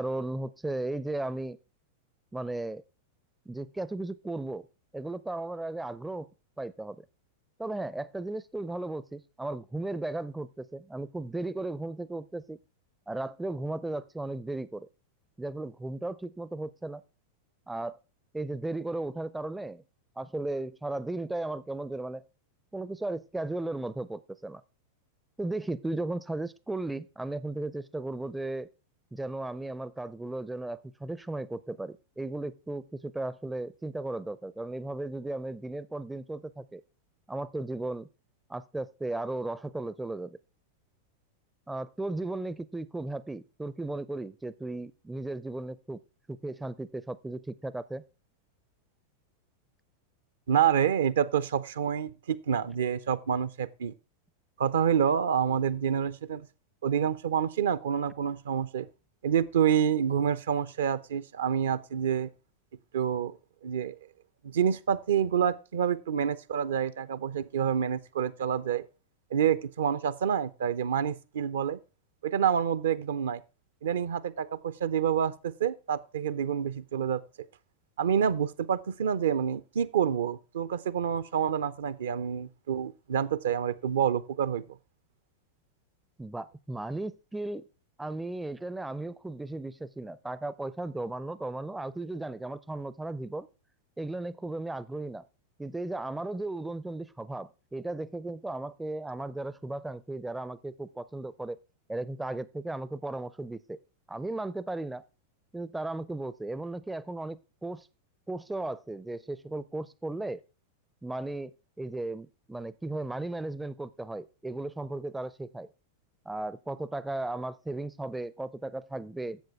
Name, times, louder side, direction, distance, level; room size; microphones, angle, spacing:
voice 1, 0.0-1.6 2.3-2.8 3.5-4.7 4.9-6.3 6.6-7.0 7.6-12.6 13.1-14.9 15.4-17.0 17.7-18.0 18.3-19.8 20.2-22.2 22.7-24.6 25.4-28.7 29.1-36.8 37.3-38.1 38.5-40.4 41.7-46.0 46.3-48.0 86.2-87.6 88.0-93.5 94.0-95.2 95.6-101.6 101.9-103.8 104.1-105.0 105.5-107.9 108.3-110.4 111.0-111.5 111.8-115.7 116.3-119.4, right 2 dB, 5° right, 0.5 m, -35 dB
voice 2, 50.5-53.9 54.6-56.5 56.8-58.9 59.2-62.3 62.9-63.4 63.6-64.0 64.4-68.8 69.3-71.8 72.2-73.4 73.8-77.2 78.0-84.6, right 8 dB, 65° right, 0.6 m, -28 dB
11.5 x 7.8 x 3.5 m
figure-of-eight pair, 90°, 0 cm